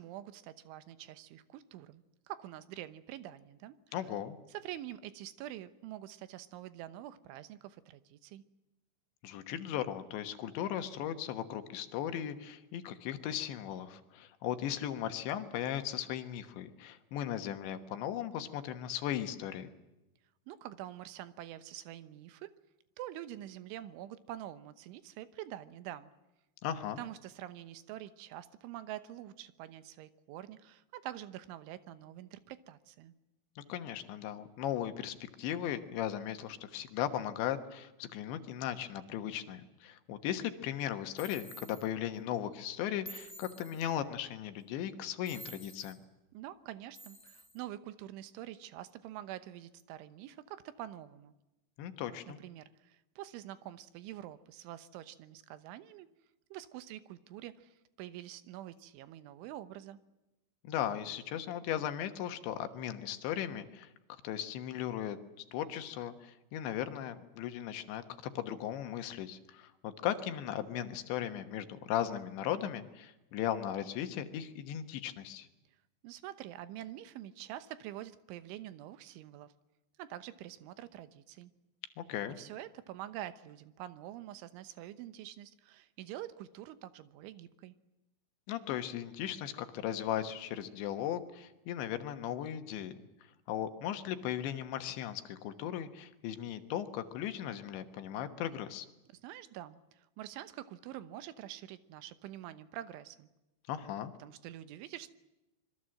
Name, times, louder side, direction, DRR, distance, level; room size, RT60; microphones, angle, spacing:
voice 1, 0.0-4.0 4.5-8.4 20.5-22.5 23.0-26.1 27.0-33.1 46.3-51.3 52.1-56.1 56.5-60.0 76.0-79.5 80.0-81.5 82.4-87.8 99.1-103.3 104.2-105.1, right 13 dB, 80° right, 13 dB, 3.4 m, -46 dB
voice 2, 3.9-4.4 9.2-19.7 26.6-27.0 33.6-46.0 51.8-52.4 60.6-63.9 64.2-65.2 65.5-68.0 68.4-75.5 82.0-82.4 88.5-93.0 93.5-98.9 103.7-104.1, left 10 dB, 75° left, 8 dB, 3.4 m, -37 dB
sound 1, 41.2-41.9 43.0-43.9 45.2-46.0 46.9-47.6, right 1 dB, 5° left, 6.5 m, -50 dB
26.0 x 22.5 x 7.8 m, 0.97 s
omnidirectional pair, 5.5 m